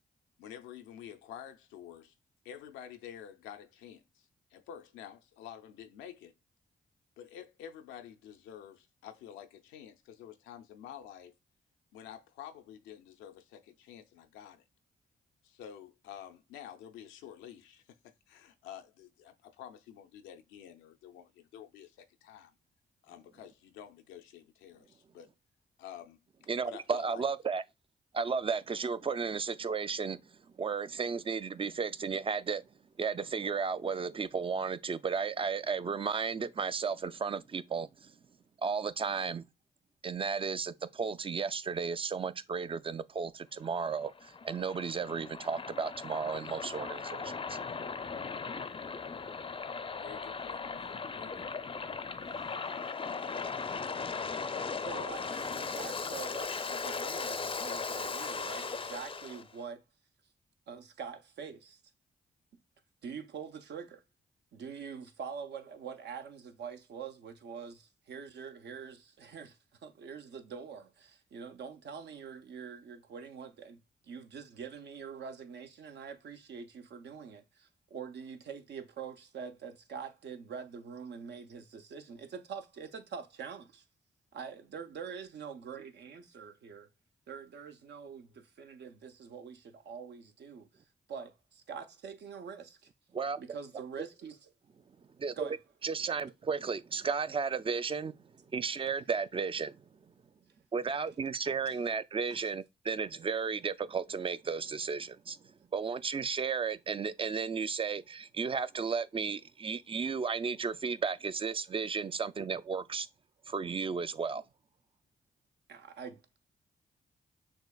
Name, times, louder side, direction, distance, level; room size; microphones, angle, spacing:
voice 1, 0.4-2.1 2.4-6.3 7.2-11.3 11.9-14.6 15.4-22.5 23.0-25.3 25.8-27.3 50.0-51.7 52.3-52.5, left 9 dB, 90° left, 0.5 m, -49 dB
voice 2, 26.5-27.6 28.1-30.2 30.6-32.6 33.0-38.1 38.6-39.4 40.0-47.6 93.1-93.4 95.2-95.5 95.8-98.2 98.5-99.8 100.7-105.4 105.7-113.1 113.5-114.4, right 5 dB, 30° right, 0.4 m, -34 dB
Waves surf, 43.7-59.4, left 5 dB, 30° left, 0.5 m, -38 dB
voice 3, 54.7-59.8 60.7-61.8 63.0-64.0 64.5-83.8 84.3-86.9 87.3-90.7 91.1-92.9 93.4-94.5 95.4-95.6 102.3-102.4 115.7-116.4, right 6 dB, 65° right, 0.6 m, -45 dB
6.4 x 2.4 x 2.3 m
supercardioid pair, 45°, 19 cm